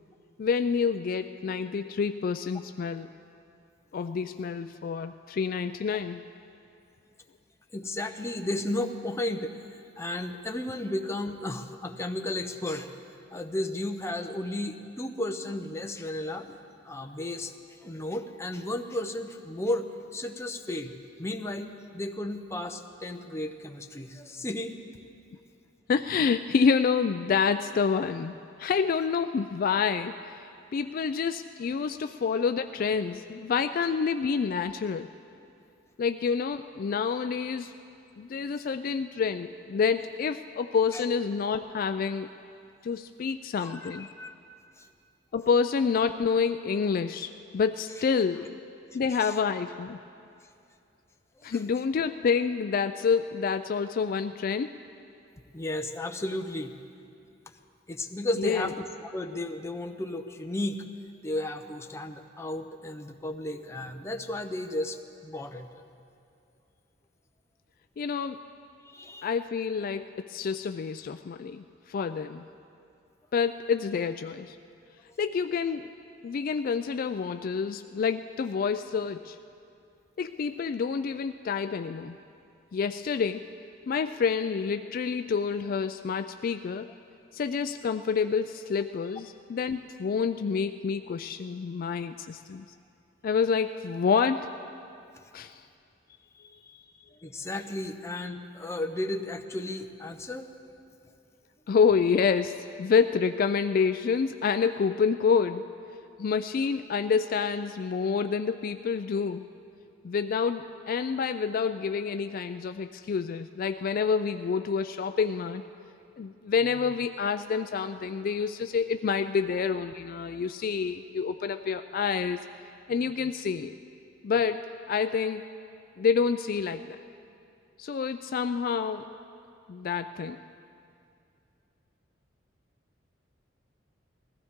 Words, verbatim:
When you get ninety-three percent smell of the smell for three ninety-nine. Exactly, there's no point, and everyone become a chemical expert. Uh, this dupe has only two percent less vanilla uh, base note and one percent more citrus fade. Meanwhile, they couldn't pass tenth grade chemistry. See? You know, that's the one. I don't know why. People just used to follow the trends. Why can't they be natural? Like, you know, nowadays there's a certain trend that if a person is not having to speak something, a person not knowing English, but still they have an iPhone. Don't you think that's a that's also one trend? Yes, absolutely. It's because they have to Yes. follow it. They, they want to look unique. They have to stand out in the public, and that's why they just bought it. You know, I feel like it's just a waste of money for them. But it's their choice. Like you can we can consider waters like the voice search. Like people don't even type anymore. Yesterday, my friend literally told her smart speaker suggest comfortable slippers that won't make me question my existence. I was like, what? Exactly. And uh, did it actually answer? Oh, yes, with recommendations and a coupon code. Machine understands more than the people do without and by without giving any kinds of excuses. Like whenever we go to a shopping mart, whenever we ask them something, they used to say it might be there only. Now you see, you open up your eyes and you can see. But I think they don't see like that. So it's somehow that thing.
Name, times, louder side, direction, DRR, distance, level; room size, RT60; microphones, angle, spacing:
voice 1, 0.4-3.1 3.9-6.3 25.9-28.3 28.6-30.4 30.7-35.1 36.0-37.7 38.2-42.3 42.8-44.1 45.3-48.6 48.9-50.0 51.4-54.7 58.4-58.7 68.0-68.4 69.2-72.4 73.3-74.6 75.2-75.9 76.2-79.4 80.2-82.2 82.7-83.5 83.9-86.9 87.3-92.7 93.2-94.5 95.3-95.6 96.4-96.8 101.7-105.7 106.2-109.5 110.0-115.6 116.2-122.4 122.9-123.8 124.2-124.6 124.9-125.5 126.0-127.0 127.8-129.1 129.7-130.4, left 6 dB, 50° left, 9 dB, 0.3 m, -28 dB
voice 2, 7.7-9.5 10.0-12.9 13.3-16.6 16.8-17.5 17.8-19.9 20.1-24.8 40.9-41.0 43.6-44.4 44.8-44.9 49.2-49.3 51.4-51.6 55.5-56.8 57.9-58.7 59.0-60.8 61.2-65.8 68.9-69.3 97.1-100.5, left 1 dB, 15° left, 4 dB, 0.7 m, -34 dB
20.5 x 15.0 x 3.6 m, 2.5 s
head